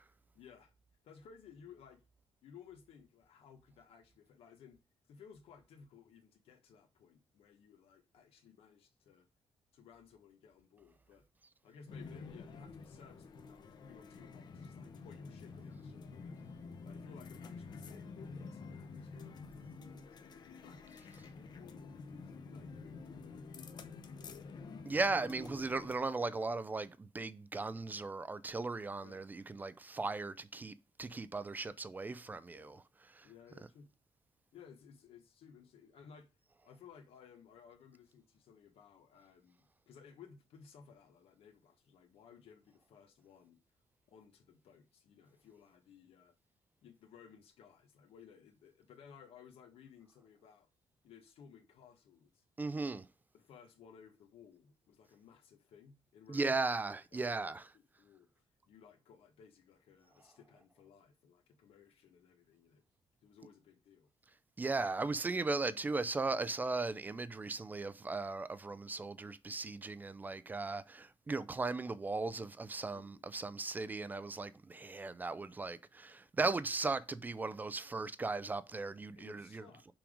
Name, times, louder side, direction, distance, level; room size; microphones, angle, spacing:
voice 1, 0.3-0.7 1.0-2.0 2.4-4.8 5.1-9.3 9.7-11.3 11.6-24.5 29.0-29.3 32.3-32.8 33.2-33.9 34.5-36.3 36.6-43.6 44.1-46.3 46.8-50.7 51.0-52.4 53.3-56.7 57.1-62.8 63.2-64.1 72.9-73.2 79.2-79.8, left 7 dB, 80° left, 1.3 m, -59 dB
sound 1, 11.9-25.9, left 4 dB, 50° left, 0.9 m, -49 dB
voice 2, 24.9-32.8 33.1-33.3 52.6-53.1 56.3-57.7 64.6-79.6, right 3 dB, 20° right, 0.4 m, -37 dB
5.9 x 5.2 x 5.0 m
cardioid pair, 155°, 10 cm